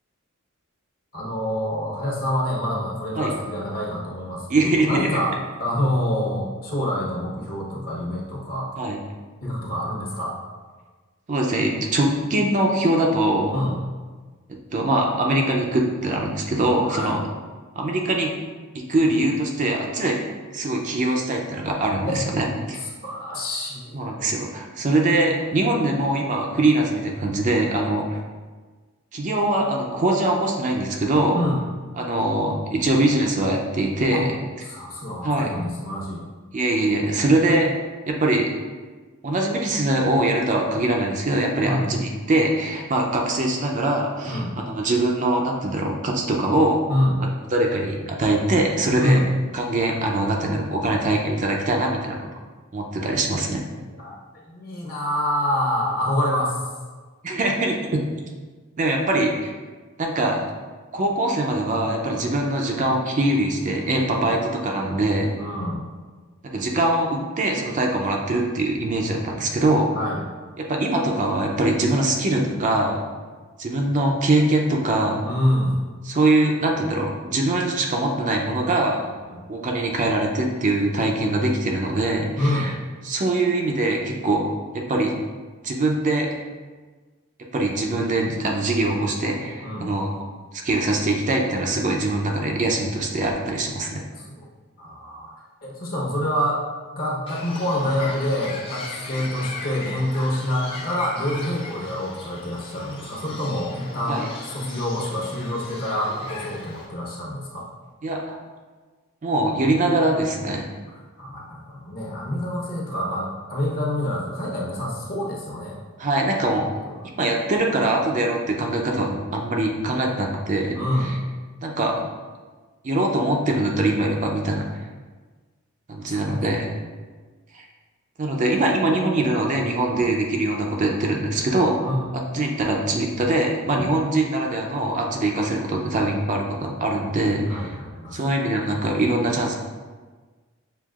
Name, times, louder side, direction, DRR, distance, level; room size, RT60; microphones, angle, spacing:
voice 1, 1.1-8.7 9.4-10.3 13.5-13.8 16.8-17.2 22.1-22.3 22.7-24.4 31.3-31.6 34.1-34.3 34.6-36.2 41.6-41.9 44.3-44.5 46.9-47.2 48.9-49.3 53.7-54.1 54.5-56.7 62.1-62.3 64.1-64.3 65.4-65.9 69.9-70.3 75.2-75.7 79.2-79.4 82.4-82.7 89.6-89.9 94.1-94.4 94.8-95.3 95.6-96.6 96.9-107.6 111.2-115.8 116.4-117.1 120.7-121.1 126.0-126.4 129.9-130.1 131.8-132.1 133.7-134.0 137.5-138.3, left 1 dB, 45° left, -3 dB, 0.9 m, -27 dB
voice 2, 4.5-5.2 8.8-9.0 11.3-13.6 14.5-17.2 17.8-18.3 18.7-20.2 20.5-22.8 23.9-28.2 29.1-31.5 32.0-34.3 35.2-35.5 36.5-37.7 38.1-38.5 39.2-46.8 47.5-49.2 49.5-52.3 52.7-53.6 57.2-58.0 58.8-59.5 60.0-60.4 60.9-65.4 66.4-70.0 70.7-73.1 73.6-75.3 76.1-79.0 79.5-82.7 83.0-85.1 85.6-86.3 87.5-90.1 90.5-94.0 99.2-99.3 104.1-104.2 108.0-108.4 109.2-110.7 116.0-116.7 117.2-121.2 121.6-122.1 122.8-124.8 125.9-126.7 127.5-127.7 128.2-131.8 132.3-137.8 138.1-139.5, right 2 dB, 35° right, 0 dB, 0.4 m, -22 dB
Bird, 97.3-106.9, left 2 dB, 25° left, 0.6 m, -38 dB
6.9 x 2.7 x 2.4 m, 1.4 s
head